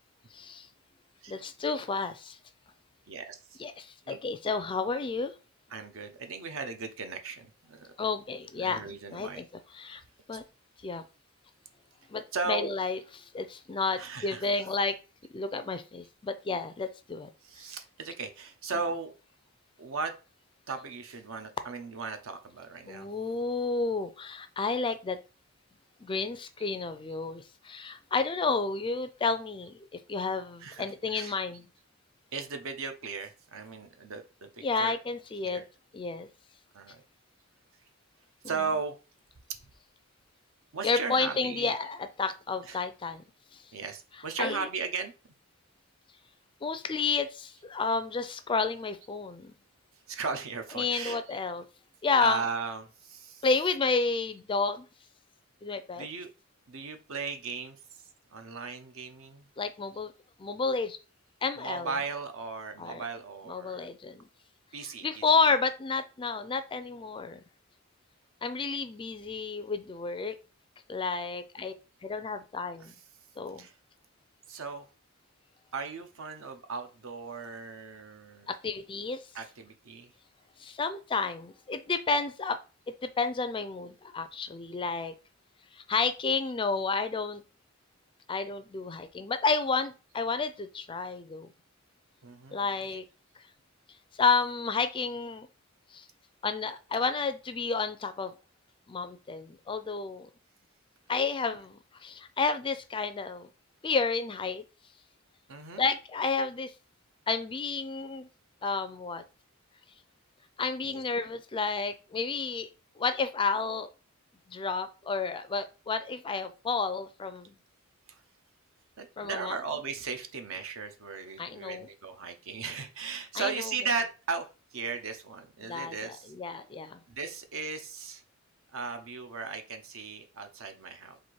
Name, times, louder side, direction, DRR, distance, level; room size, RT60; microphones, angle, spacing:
voice 1, 0.3-0.7 1.3-2.4 3.6-5.3 8.0-8.8 9.1-9.4 9.7-10.0 10.3-10.4 10.8-11.0 12.1-14.9 15.3-17.3 22.9-25.2 26.0-31.7 34.6-35.6 35.9-36.3 40.8-43.2 44.4-44.7 46.6-49.5 50.8-51.6 52.0-52.4 53.4-54.8 55.6-56.1 59.6-60.1 60.4-61.0 61.4-61.9 62.8-63.0 63.5-64.2 65.0-67.4 68.4-70.3 70.9-71.7 72.0-72.9 73.4-73.6 78.5-79.2 80.6-82.6 83.0-85.1 85.7-87.4 88.3-91.5 92.5-93.0 94.2-95.5 95.9-96.0 96.4-98.3 98.9-100.3 101.1-103.5 103.8-104.6 105.8-106.7 107.3-108.3 108.6-109.2 110.6-112.7 113.0-113.9 114.5-117.5 119.2-119.6 121.4-121.9 123.3-123.7 125.6-127.0, left 4 dB, 25° left, 10 dB, 0.4 m, -31 dB
voice 2, 3.1-3.6 4.1-4.2 5.7-7.9 8.6-9.4 10.3-10.4 12.3-12.7 14.0-14.5 17.4-19.1 19.8-20.1 20.7-23.1 30.6-30.9 31.1-31.4 32.3-35.0 35.4-35.6 36.7-37.0 38.4-38.9 40.7-41.7 42.6-42.8 43.7-45.1 50.1-51.4 52.2-53.4 55.7-56.3 56.7-57.8 58.3-59.5 61.6-63.9 64.7-65.2 72.8-72.9 73.6-73.7 74.5-74.8 75.7-78.5 79.3-80.1 92.2-92.6 105.5-105.8 110.8-111.0 118.1-118.2 119.0-126.3 127.1-128.2 128.7-131.2, right 5 dB, 65° right, 7 dB, 0.7 m, -37 dB
4.3 x 2.5 x 4.6 m, 0.32 s
head